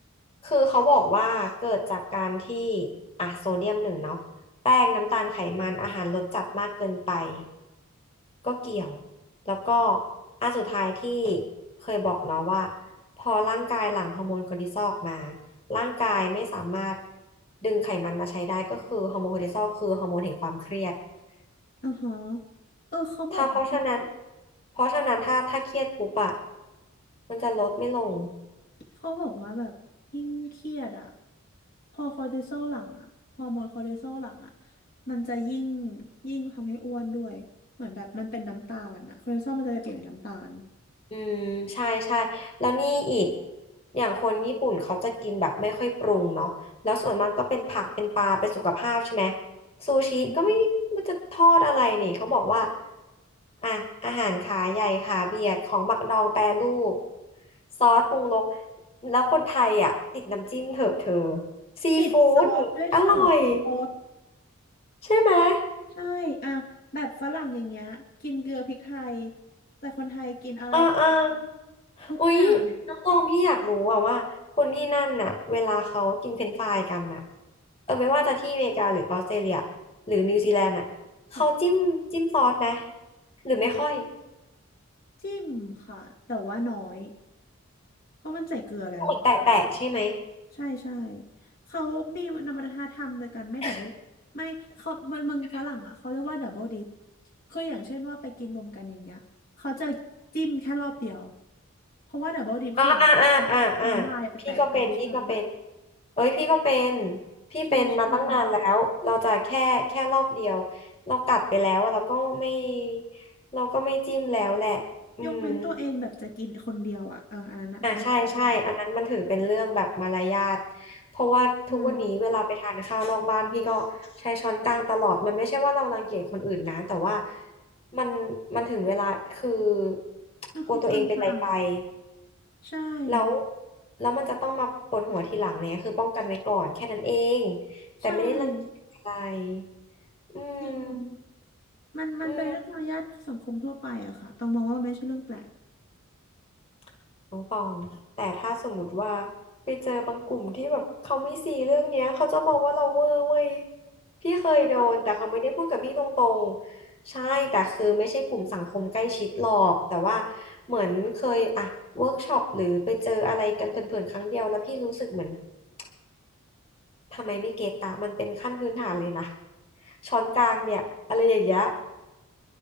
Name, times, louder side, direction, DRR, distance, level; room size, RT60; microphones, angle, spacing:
voice 1, 0.4-2.9 3.2-4.2 4.6-7.4 8.4-9.0 9.5-10.0 10.4-11.4 11.8-12.7 13.2-15.3 15.7-17.0 17.6-21.0 23.3-24.0 24.8-26.4 27.3-28.3 41.1-43.3 43.9-46.6 46.8-49.3 49.8-52.7 53.6-57.0 57.8-58.5 59.0-61.5 61.8-63.6 65.0-65.6 70.7-71.4 72.0-72.6 72.9-74.2 74.6-77.2 77.9-79.6 80.1-80.9 81.3-82.8 83.4-84.0 89.0-90.2 93.6-93.8 102.8-104.1 104.4-105.5 106.2-107.2 107.5-113.0 113.5-114.8 115.2-115.7 117.8-123.9 124.2-127.4 127.9-130.0 130.7-131.8 133.1-133.4 134.0-138.5 139.0-139.7 140.3-141.0 142.2-142.6 147.3-147.9 148.2-149.3 149.7-153.6 154.2-156.6 157.1-165.3 167.1-169.3 170.0-170.8 171.1-171.7, left 2 dB, 25° left, 1 dB, 2.4 m, -25 dB
voice 2, 21.8-22.5 22.9-23.5 29.0-29.7 30.1-31.1 31.9-33.0 33.4-34.5 35.1-37.5 37.8-40.7 50.2-50.3 62.0-62.1 62.4-63.3 63.6-63.9 66.0-69.3 69.8-70.8 72.0-72.7 81.4-81.5 85.2-87.1 88.2-89.2 90.6-91.2 91.7-93.9 94.3-96.9 97.5-99.2 99.6-100.0 100.3-101.3 102.1-103.0 103.8-105.3 107.7-108.5 115.2-118.0 118.3-118.6 121.7-122.1 130.5-131.5 132.6-133.3 138.1-138.6 140.6-141.2 141.9-145.5 154.6-154.9, left 1 dB, 45° left, -1 dB, 2.3 m, -33 dB
28.0 x 11.5 x 3.8 m, 1.0 s
head